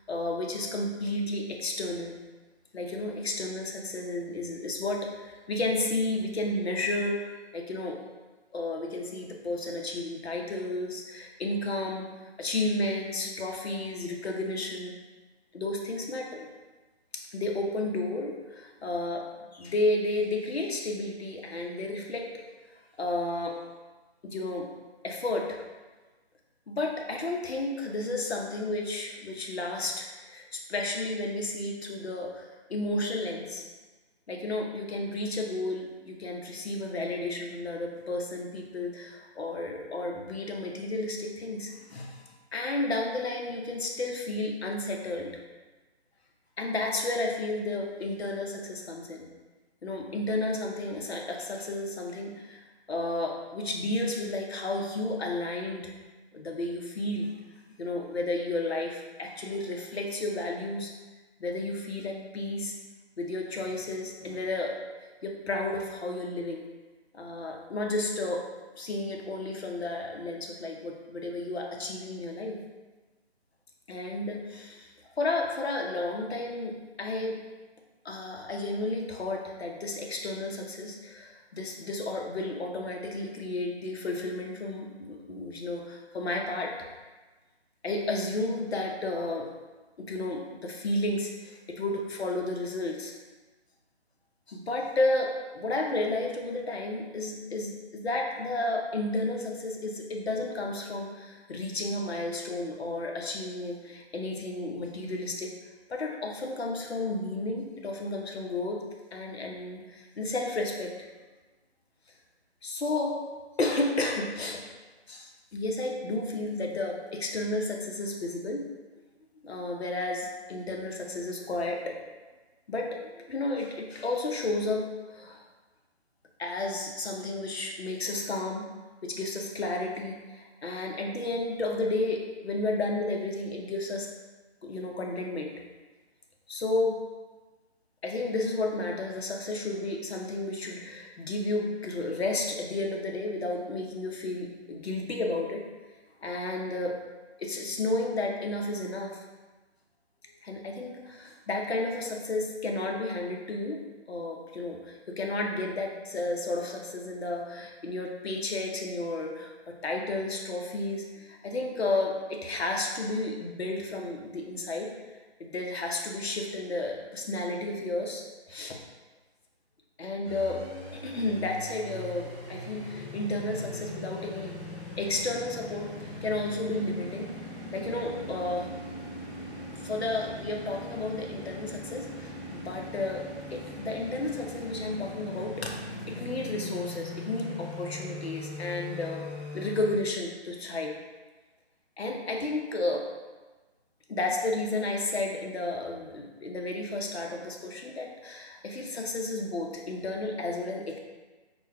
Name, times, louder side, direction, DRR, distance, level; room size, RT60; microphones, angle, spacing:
voice 1, 0.1-2.2 2.7-8.0 8.5-12.1 12.4-14.9 15.5-16.5 17.1-19.2 19.5-22.3 23.0-23.6 24.2-24.7 25.0-25.6 26.7-33.7 34.3-42.2 42.5-45.4 46.6-49.3 49.8-55.9 56.3-57.3 57.8-60.9 61.4-62.7 63.2-64.7 65.2-66.6 67.1-68.4 68.8-72.6 73.9-77.4 78.0-86.7 87.8-89.5 90.0-93.1 94.5-105.5 105.9-108.8 109.1-111.1 112.6-113.2 113.6-114.6 115.1-118.7 119.4-122.0 122.7-125.4 126.4-128.7 129.0-134.1 134.6-135.6 136.5-137.0 138.0-145.6 146.2-146.9 147.4-149.2 150.4-153.8 154.1-165.1 165.4-168.8 170.0-170.6 170.9-174.5 175.0-177.3 177.7-178.7 179.8-183.2 183.5-189.3 189.5-191.0 192.0-193.0 194.1-201.0, left 2 dB, 70° left, 1 dB, 0.7 m, -32 dB
sound 1, 170.2-190.0, left 1 dB, 20° left, 1.1 m, -40 dB
6.1 x 2.2 x 2.2 m, 1.3 s
figure-of-eight pair, 160°, 33 cm